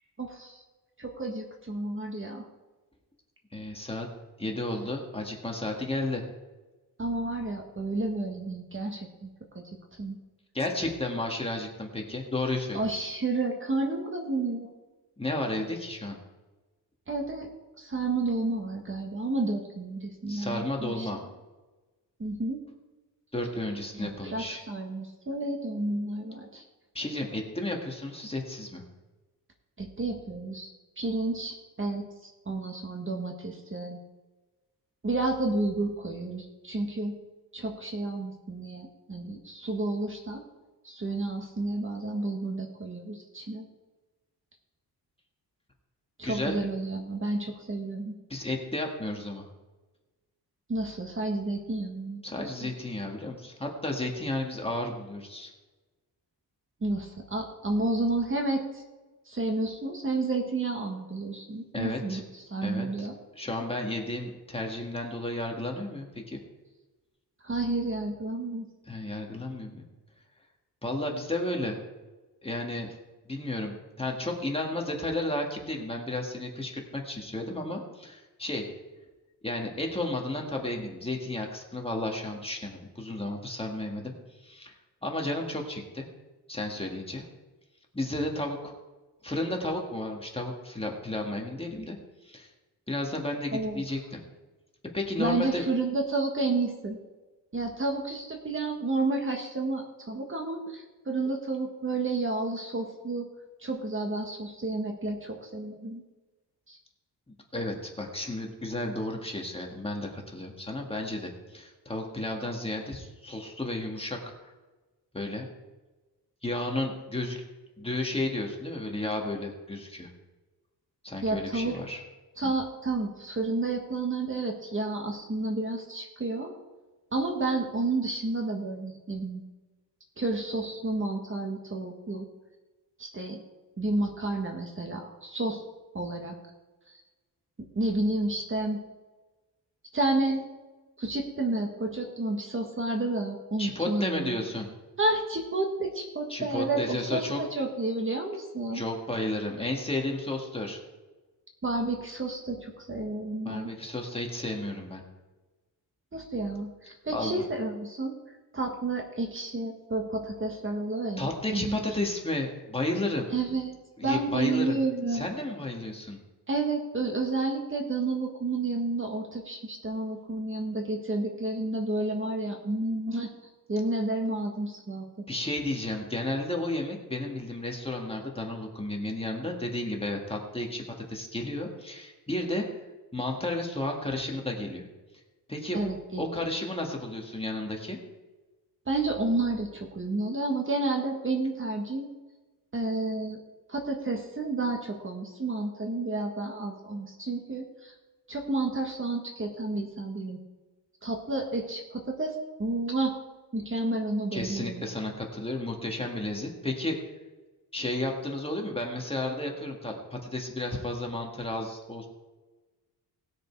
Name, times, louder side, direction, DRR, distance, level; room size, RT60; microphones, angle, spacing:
voice 1, 0.2-0.6 1.0-2.4 7.0-9.3 9.9-10.2 12.7-14.7 17.1-17.5 17.8-21.1 22.2-22.6 23.9-26.6 29.8-34.0 35.0-37.2 37.5-40.4 40.8-43.6 46.2-48.2 50.7-52.7 56.8-58.8 59.3-62.2 62.5-63.1 67.4-68.7 93.5-93.8 95.2-97.0 97.5-103.3 103.6-106.0 106.7-106.8 121.2-121.8 122.4-126.5 127.1-129.4 130.2-132.3 133.0-133.4 133.8-135.6 135.9-136.3 137.6-138.8 139.9-140.5 141.0-144.4 145.0-148.8 151.6-153.7 156.1-158.2 158.5-161.8 163.3-163.8 164.0-165.3 166.5-173.3 173.7-175.1 185.7-186.5 188.9-192.1 192.7-193.4 193.7-197.9 198.3-200.4 201.0-203.2 203.5-204.8, right 2 dB, 30° right, 2 dB, 1.5 m, -31 dB
voice 2, 3.5-4.1 4.4-6.2 10.5-12.8 15.2-16.2 20.3-21.2 23.3-24.6 27.0-28.8 46.2-46.6 48.3-49.5 52.2-55.5 61.7-62.2 62.6-63.1 63.4-66.4 68.9-69.8 70.8-71.8 72.4-72.9 73.3-78.7 79.4-84.1 84.4-84.7 85.0-86.1 86.5-87.2 87.9-88.7 89.2-92.0 92.2-92.5 92.9-94.2 94.9-95.7 107.5-114.5 115.1-115.5 116.4-117.4 117.8-120.1 121.0-122.0 122.4-122.5 143.6-144.7 146.3-147.4 148.7-150.8 153.4-155.0 157.1-157.4 161.2-163.3 164.0-164.8 165.1-166.2 175.3-182.7 183.1-184.9 185.5-185.8 186.2-188.0 204.3-207.0 207.7-212.1, left 1 dB, 15° left, 0 dB, 1.8 m, -33 dB
19.0 x 6.6 x 4.6 m, 1.2 s
wide cardioid pair, 140°, 40 cm